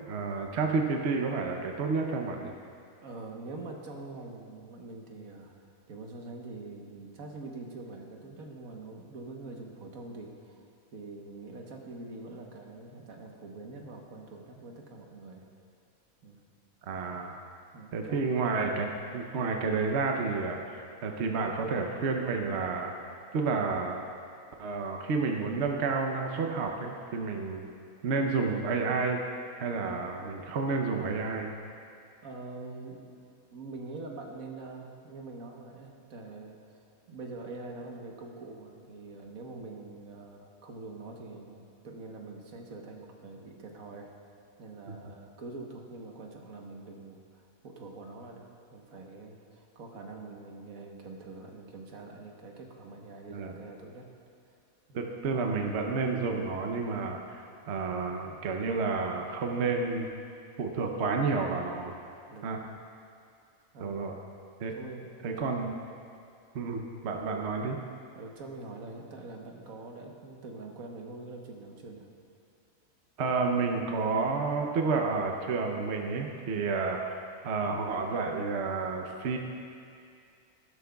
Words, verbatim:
uh, ChatGPT có phải là cái tốt nhất không bạn nhỉ? Ờ, nếu mà trong bọn mình thì để mà so sánh thì ChatGPT chưa phải là cái tốt nhất, nhưng mà nó, đối với người dùng phổ thông thì thì mình nghĩ là ChatGPT vẫn là cái dạng là phổ biến nhất và quen thuộc nhất với tất cả mọi người. À, thế thì ngoài cái ngoài cái đấy ra thì thì bạn có thể khuyên mình là, tức là uh, khi mình muốn nâng cao năng suất học ấy, thì mình nên dùng a i hay là mình không nên dùng a i? Ờ, mình nghĩ là bạn nên, như mình nói hồi nãy, bây giờ a i nó là một cái công cụ, thì nếu mà mình không dùng nó thì tự nhiên là mình sẽ trở thành một người bị thiệt thòi, nên là cứ dùng thôi, nhưng mà quan trọng là mình đừng phụ thuộc vào nó là được. Mình phải có khả năng mình mình kiểm thử lại, mình kiểm tra lại những cái kết quả mà a i đưa ra là tốt nhất. Tức, tức là mình vẫn nên dùng nó, nhưng mà uh, kiểu như là không nên phụ thuộc quá nhiều vào nó. À, đúng rồi. Thế, thế còn ừ, bạn bạn nói đi. Ở cho mình hỏi là hiện tại là bạn có đã từng làm quen với ngôn ngữ lập trình nào chưa nhỉ? À, mình có, tức là ở trường mình ấy, thì uh, uh, họ dạy uh, C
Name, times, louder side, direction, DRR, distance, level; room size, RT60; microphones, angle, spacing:
voice 1, 0.0-2.5 16.8-17.4 17.9-22.9 23.3-24.0 24.6-27.7 28.0-29.2 29.6-31.5 53.3-53.5 54.9-60.1 60.6-62.0 62.4-62.6 63.8-64.2 64.6-64.7 65.2-65.7 66.5-67.8 73.2-79.4, right 4 dB, 55° right, 2 dB, 1.0 m, -30 dB
voice 2, 3.0-5.5 5.9-10.7 10.9-15.5 16.2-16.4 17.7-18.3 32.2-33.1 33.5-36.6 37.1-44.1 44.6-47.2 47.6-54.1 54.9-55.0 62.3-62.6 63.7-64.0 64.7-65.7 68.1-72.1, right 3 dB, 75° right, 1 dB, 1.5 m, -44 dB
15.0 x 12.5 x 2.3 m, 2.4 s
omnidirectional pair, 1.5 m